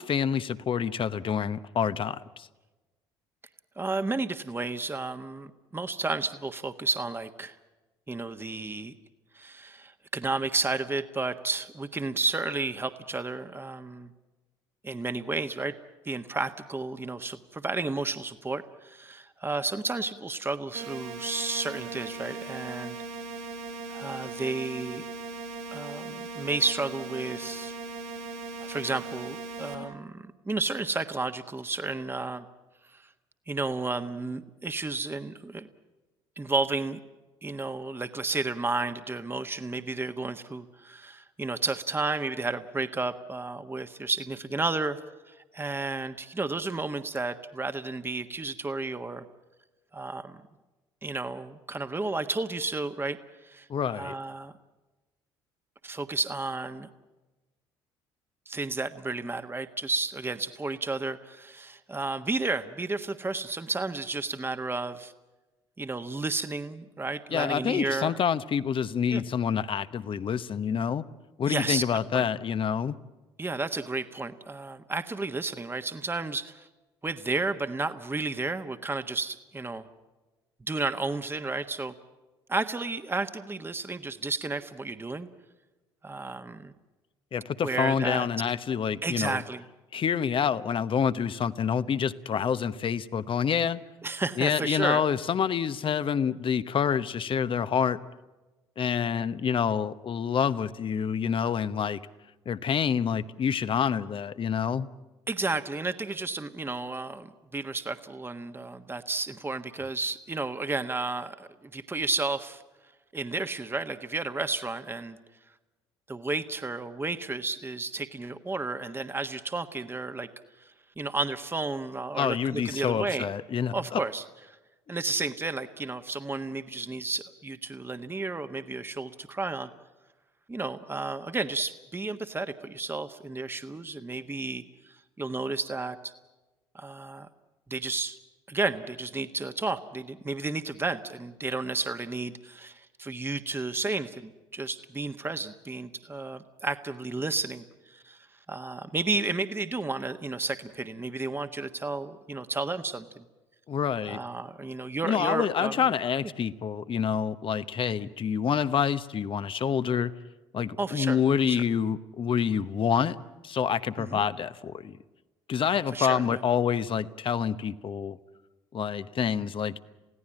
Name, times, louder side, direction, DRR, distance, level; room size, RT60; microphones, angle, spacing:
voice 1, 0.0-2.5 53.7-54.1 67.3-71.0 71.4-72.9 87.3-89.4 89.9-93.8 94.4-98.0 98.8-102.0 102.5-104.9 122.2-124.0 153.7-154.2 155.0-160.1 160.5-163.2 163.4-164.9 165.5-168.2 168.7-169.8, left 7 dB, 40° left, 14 dB, 1.0 m, -27 dB
voice 2, 3.8-7.6 8.1-8.9 9.3-14.1 14.8-15.7 16.0-23.0 23.9-25.1 25.7-27.7 28.6-32.4 32.9-33.1 33.5-35.7 36.4-37.0 37.4-45.0 45.3-49.2 49.9-50.4 51.0-54.5 55.8-56.9 58.5-65.1 65.8-68.2 69.1-69.2 71.5-71.8 72.1-72.2 73.4-76.7 77.0-79.8 80.7-81.9 82.5-85.3 86.0-86.7 87.6-88.3 89.0-89.6 94.0-95.0 105.3-112.6 113.1-115.2 116.1-120.3 120.6-123.3 123.7-124.2 124.5-124.6 124.9-129.7 130.5-136.1 136.7-137.3 137.7-138.2 138.5-153.2 154.0-155.8 160.8-161.2 161.5-161.6 164.0-164.2 165.9-166.4, right 3 dB, 15° right, 9 dB, 1.4 m, -32 dB
sound 1, 20.7-29.7, right 3 dB, 65° right, 5.1 m, -39 dB
28.5 x 17.0 x 8.9 m, 1.2 s
figure-of-eight pair, 55°, 14 cm